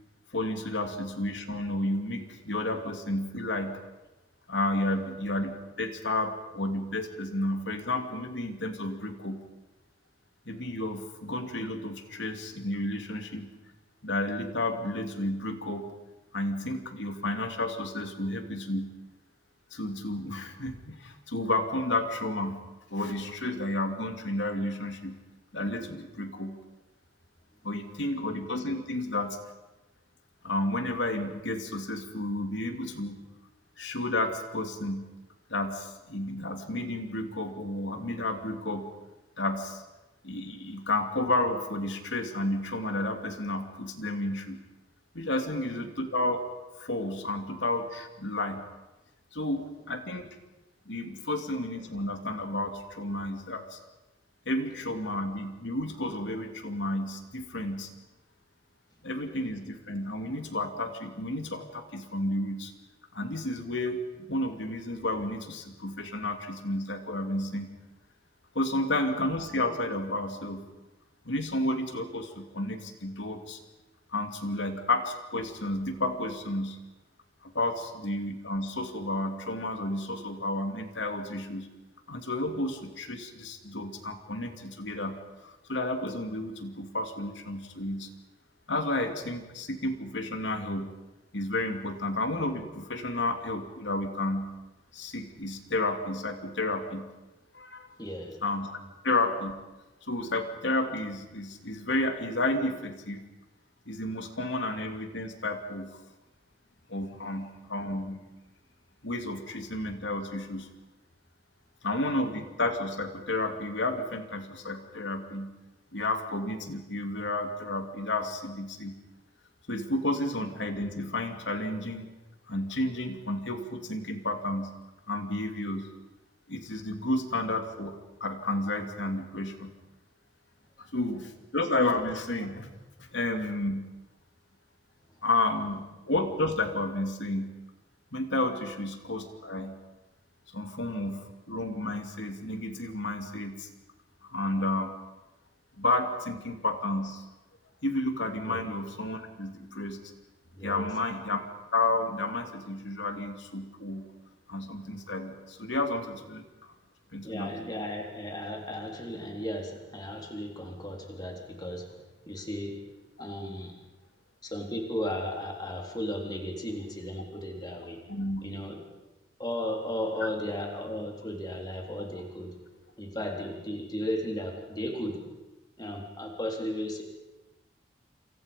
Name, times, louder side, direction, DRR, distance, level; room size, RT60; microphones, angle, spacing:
voice 1, 0.3-3.8 4.5-5.5 5.8-9.4 10.5-13.5 14.0-15.9 16.3-18.9 19.7-22.6 22.9-25.2 25.5-26.6 27.6-29.4 30.4-33.2 33.8-35.1 35.5-38.9 39.4-39.8 40.2-44.6 45.1-46.4 46.8-48.7 49.3-50.3 50.9-53.8 54.5-57.9 59.0-62.7 63.1-67.7 68.5-70.6 71.2-73.6 74.1-76.8 77.4-81.7 82.1-85.2 85.4-88.1 88.7-91.0 91.3-94.5 94.9-97.1 97.5-97.9 98.4-98.7 99.0-99.6 100.1-103.2 103.9-106.0 106.9-108.3 109.0-110.7 111.8-115.5 115.9-119.0 119.7-122.1 122.5-124.7 125.1-125.9 126.5-129.7 130.9-132.7 133.0-134.0 135.2-137.6 138.1-139.8 140.5-143.7 144.3-145.0 145.8-147.2 147.8-150.0 150.6-151.4 151.7-154.1 154.5-156.4 157.1-157.5 168.1-168.4 170.2-170.3, left 2 dB, 75° left, 6 dB, 2.8 m, -31 dB
voice 2, 98.0-98.4 148.4-148.6 150.5-150.9 157.2-161.9 162.3-162.8 163.2-163.7 164.4-168.0 168.4-168.8 169.4-172.5 173.0-175.2 175.8-177.0, left 1 dB, 20° left, 2 dB, 3.8 m, -35 dB
27.5 x 27.5 x 5.3 m, 1.1 s
head